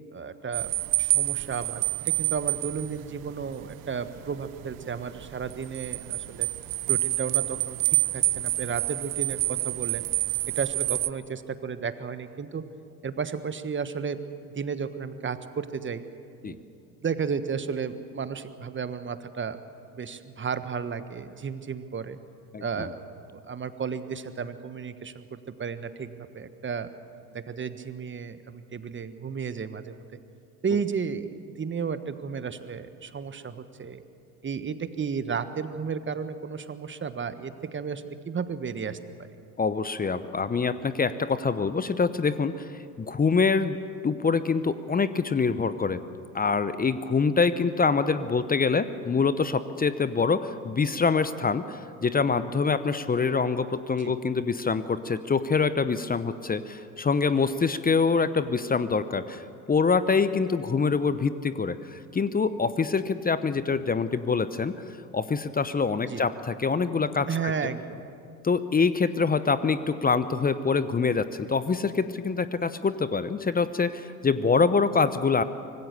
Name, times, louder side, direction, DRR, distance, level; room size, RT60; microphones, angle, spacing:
voice 1, 0.1-0.7 1.0-6.5 6.9-10.0 10.5-12.7 13.0-16.0 16.4-16.6 17.0-19.6 19.9-22.2 22.6-23.0 23.3-26.9 27.3-30.0 30.6-34.0 34.4-39.0 54.0-54.1 66.1-66.2 67.3-68.0, right 6 dB, 25° right, 11 dB, 1.4 m, -33 dB
sound 1, 0.5-11.1, right 17 dB, 45° right, 0.8 m, -28 dB
voice 2, 22.5-22.8 39.6-43.8 44.0-46.0 46.3-67.3 68.4-75.4, left 5 dB, 20° left, 13 dB, 0.9 m, -25 dB
25.0 x 19.5 x 6.9 m, 2.6 s
hypercardioid pair, 65°, 45 cm